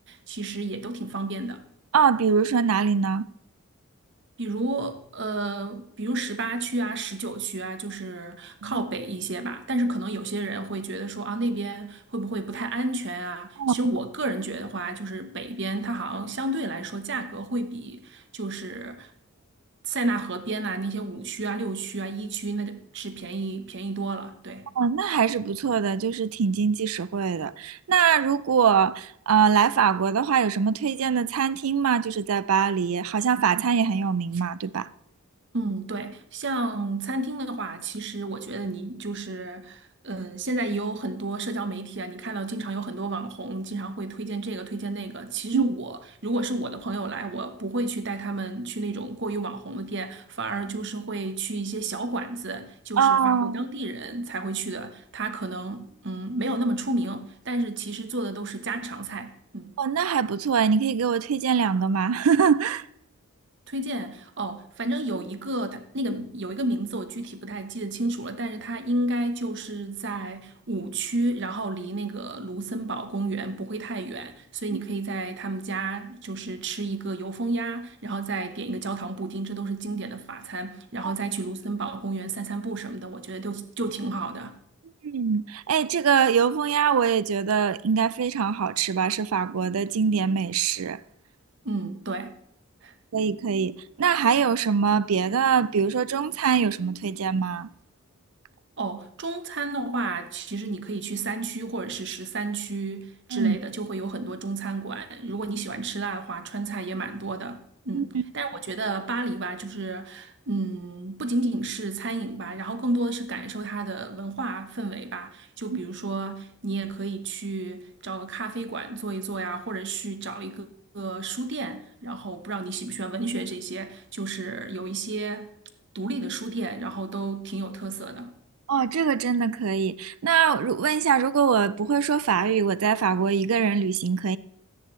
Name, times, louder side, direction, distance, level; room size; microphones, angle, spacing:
voice 1, 0.1-1.6 4.4-19.1 19.8-24.7 35.5-59.7 63.7-84.6 91.6-92.4 92.8-92.9 98.8-120.7 120.9-125.5 125.9-128.3, right 2 dB, 55° right, 1.1 m, -31 dB
voice 2, 1.9-3.3 8.6-8.8 13.6-13.8 24.8-34.9 45.5-45.6 53.0-53.6 59.8-62.8 74.7-74.8 81.0-81.1 85.0-91.0 93.1-97.7 103.3-103.6 107.9-108.0 115.7-115.8 128.7-134.4, right 7 dB, 75° right, 0.5 m, -23 dB
14.0 x 9.7 x 3.2 m
head